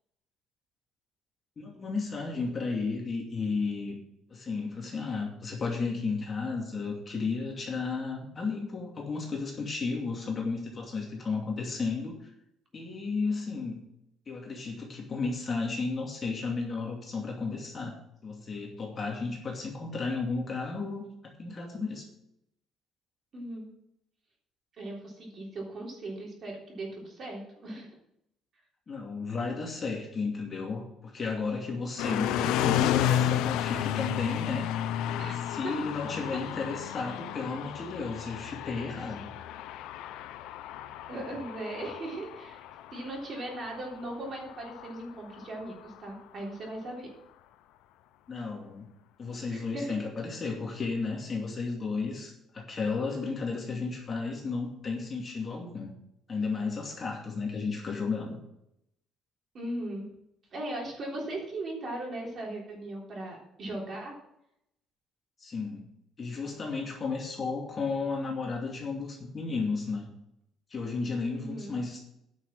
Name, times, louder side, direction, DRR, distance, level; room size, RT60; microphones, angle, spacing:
voice 1, 1.6-4.0 4.3-12.2 12.7-13.8 14.3-17.9 18.2-21.1 21.4-22.1 28.9-34.9 35.5-39.3 48.3-48.9 49.2-55.9 56.3-58.4 65.4-65.9 66.2-70.1 70.7-72.0, left 4 dB, 25° left, -1 dB, 2.4 m, -33 dB
voice 2, 23.3-23.7 24.8-27.9 32.0-32.3 35.2-35.4 35.6-35.8 36.3-36.5 41.1-42.6 42.9-47.1 49.5-50.0 59.5-60.1 60.5-64.1 71.4-71.8, right 1 dB, 40° right, -1 dB, 3.5 m, -38 dB
sound 1, 32.0-46.0, left 11 dB, 90° left, 0.5 m, -32 dB
10.5 x 6.3 x 7.4 m, 0.79 s
cardioid pair, 160°, 0 cm